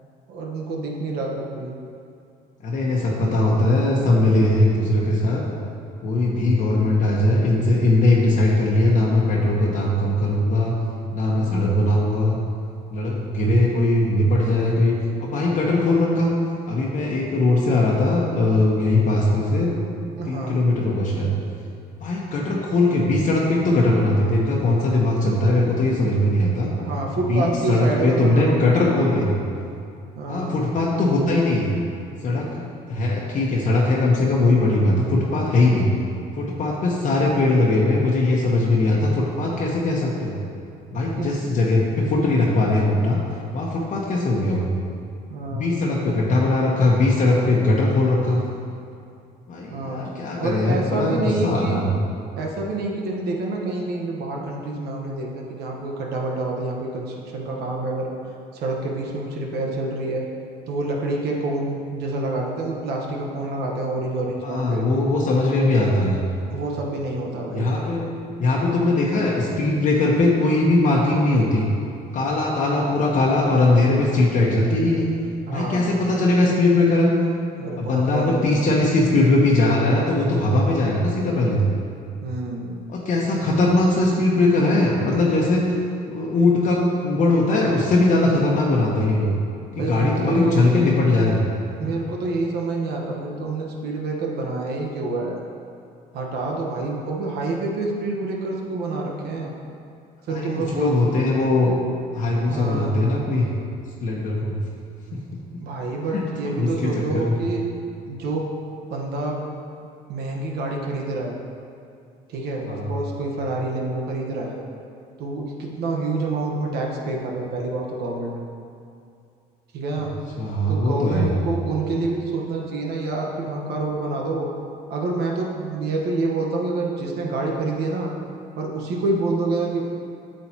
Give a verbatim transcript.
और उनको दिख नहीं रहा कभी। अरे इन्हें सब पता होता है, सब मिल गए एक दूसरे के साथ। कोई भी गवर्नमेंट आ जाए, इनसे इनने एक डिसाइड कर लिया, ना मैं पेट्रोल का दाम कम करूंगा, ना मैं सड़क बनाऊंगा। लड़ गिरे कोई, निपट जाए कोई। और भाई गटर खोल रखा। अभी मैं एक रोड से आ रहा था, अ, यहीं पास में से, तीन हाँ। किलोमीटर होगा शायद। भाई गटर खोल के बीच सड़क पे एक तो गटर बना देते, इनका कौन सा दिमाग चलता है, मेरे को तो ये समझ में नहीं आता। हाँ, बीच फुटपाथ की सड़क साइड पे में तुमने गटर बना गटर खोल दिया। दिया। हाँ, हाँ। फुटपाथ तो होता ही नहीं। सड़क है ठीक है, सड़क है कम से कम, वही बड़ी बात है, फुटपाथ है ही नहीं। फुटपाथ पे सारे पेड़ लगे हुए हैं, मुझे ये समझ में नहीं आता फुटपाथ कैसे कह सकते हो। भाई जिस जगह पे फुट नहीं रख पा रहे हम अपना, वहां फुटपाथ कैसे हो गया वो। हाँ। बीच सड़क पे गड्ढा बना रखा, बीच सड़क पे गटर खोल रखा। भाई यार हाँ, क्या और करें यार, ऐसा बड़ा भी नहीं है गुस्सा आ रहा कि है। ऐसा भी नहीं कि जैसे देखा ना, कहीं कहीं पे बाहर कंट्रीज में हमने देखा कि जहाँ पे कोई खड्डा वड्डा होता है, जहाँ पे कंस्ट्रक्शन का काम है, अगर सड़क के बीच में कुछ रिपेयर चल रही है, तो वो लकड़ी के कोन जैसा लगा देते हैं, वो प्लास्टिक का कोन लगाते हैं ऑरेंज ऑरेंज वहाँ हाँ पे। वो वो समझ में भी आता है। वो सब भी नहीं होता भाई। यहाँ पे यहाँ पे तुमने देखा है स्पीड ब्रेकर पे कोई भी मार्किंग नहीं होती। काला काला पूरा काला, और अंधेरे में स्ट्रीट लाइट जलती ही नहीं। भाई हाँ। कैसे पता चलेगा स्पीड ब्रेकर है। अरे अब बहुत बंदा अगर प्रॉब्लम है। तीस चालीस की स्पीड में भी जा रहा है तो वो तो हवा में जाएगा ना सीधा पहले तो। हम्म। और कैसा खतरनाक सा स्पीड ब्रेकर है, मतलब जैसे ऊंट का ऊबड़ होता है उससे भी ज्यादा खतरनाक बनाते हैं ये लोग, कि भाई गाड़ी मेरे तुम्हारी को उछल के निपट जाएगी। मेरे को तो यही समझ नहीं आता भाई, तो हमने स्पीड ब्रेकर बनाया ही क्यों है। हटा दो भाई, अब हाईवे पे स्पीड ब्रेकर्स क्यों बना रखे हैं। फिर भाई तुम लोग कुछ लोग बोल। होते हैं वो हाईबूसा बनाते हैं हाँ। ना अपनी स्प्लेंडर को। भाई बट ये भी तो उसके चक्कर सोचो में। कि जो बंदा महंगी गाड़ी खरीद रहा है, ठीक है, ऑफ हाँ कोर्स कोई फरारी लेम्बो खरीद रहा है, तो वो कितना ह्यूज अमाउंट में टैक्स पे कर रहा है पहली बात तो गवर्नमेंट को। ठीक है ना। अच्छा, हाँ तो वो तो है। गवर्नमेंट को उनके लिए भी तो सोचना चाहिए ना यार, कि ढंग का रोड बना दो। अगर मैं तो, मैं तो ये बोलता हूँ कि अगर जिसने गाड़ी खरीदी है ना, और उसी को ही बोल दोगे ना कि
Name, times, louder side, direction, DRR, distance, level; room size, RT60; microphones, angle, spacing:
voice 1, 0.3-1.7 11.3-11.7 20.2-20.6 26.9-29.0 30.2-30.5 41.2-41.3 45.3-45.8 49.7-50.0 50.4-51.8 52.3-58.1 58.5-60.3 60.7-64.8 66.5-67.9 75.5-75.9 77.6-78.9 82.2-82.8 89.8-90.6 91.8-95.4 96.1-99.5 100.2-101.0 102.5-103.0 105.6-107.6 108.1-108.5 108.9-109.4 110.1-111.4 112.3-114.6 115.2-118.3 119.7-120.1 120.7-124.5 124.9-128.1 128.6-129.8, right 2 dB, 75° right, -1 dB, 1.2 m, -27 dB
voice 2, 2.6-5.4 6.0-10.7 11.1-12.4 12.9-16.3 16.7-19.7 20.1-21.3 22.0-26.7 27.3-29.4 30.3-31.7 32.2-35.9 36.4-40.4 40.9-43.2 43.5-44.7 45.5-48.4 49.5-51.9 64.4-66.2 67.5-68.1 68.4-71.7 72.1-75.1 75.5-77.1 77.8-81.6 82.9-85.6 86.1-89.3 89.8-91.4 91.8-91.9 100.3-101.7 102.1-103.5 104.0-104.6 105.1-105.4 106.1-107.4 112.7-112.9 120.4-121.3, left 2 dB, 50° left, -4 dB, 1.0 m, -20 dB
8.7 x 7.6 x 2.9 m, 2.4 s
cardioid pair, 110°, 17 cm